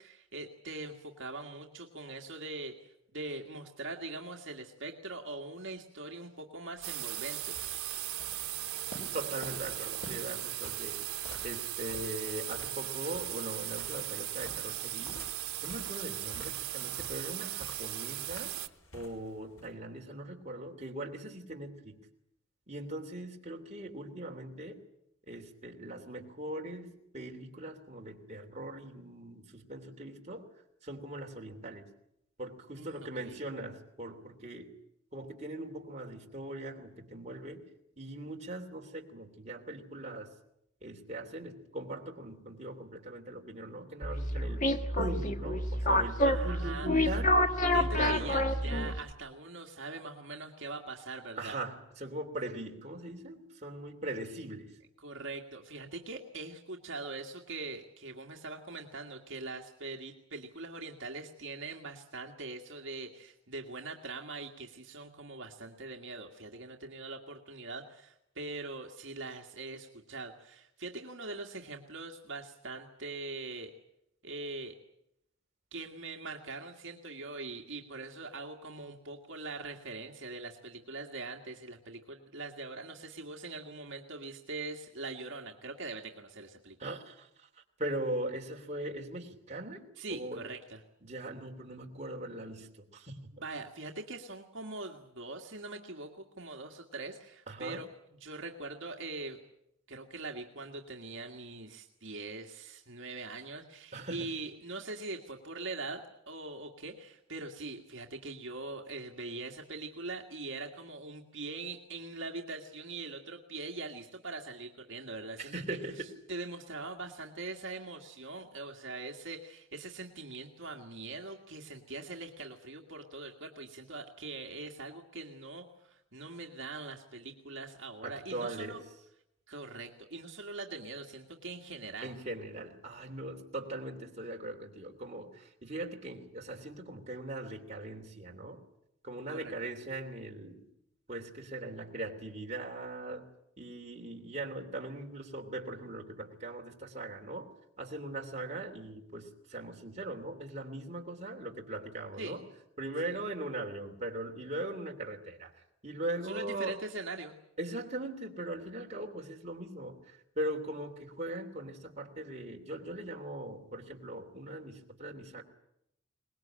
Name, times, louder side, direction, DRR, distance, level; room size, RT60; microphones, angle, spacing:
voice 1, 0.0-8.1 32.8-33.4 46.2-47.0 47.7-51.6 55.0-73.7 74.2-74.8 75.7-86.8 90.0-90.8 93.4-97.9 98.2-99.4 99.9-115.8 116.3-128.8 129.5-132.1 139.3-139.4 152.2-152.4 153.0-153.2 156.2-157.4, right 3 dB, 60° right, 1 dB, 1.8 m, -42 dB
sound 1, 6.8-19.7, left 1 dB, 75° left, 5.9 m, -52 dB
sound 2, 6.8-18.7, right 14 dB, 85° right, 1.1 m, -37 dB
voice 2, 9.1-15.3 15.6-18.6 18.9-22.0 22.7-24.8 25.3-30.5 30.8-31.9 32.4-34.7 35.1-37.7 38.0-40.3 40.8-44.7 45.0-47.5 47.8-48.4 51.3-54.8 86.8-87.5 87.8-89.8 90.1-90.4 91.0-93.4 97.5-97.8 103.9-104.3 115.4-116.1 128.0-128.8 132.0-138.6 139.0-140.6 141.1-147.5 147.8-152.4 152.8-156.7 157.6-165.4, right 1 dB, 30° right, 1 dB, 3.0 m, -40 dB
sound 3, 44.0-49.1, left 1 dB, 35° left, 1.5 m, -28 dB
23.5 x 20.5 x 8.8 m, 0.79 s
head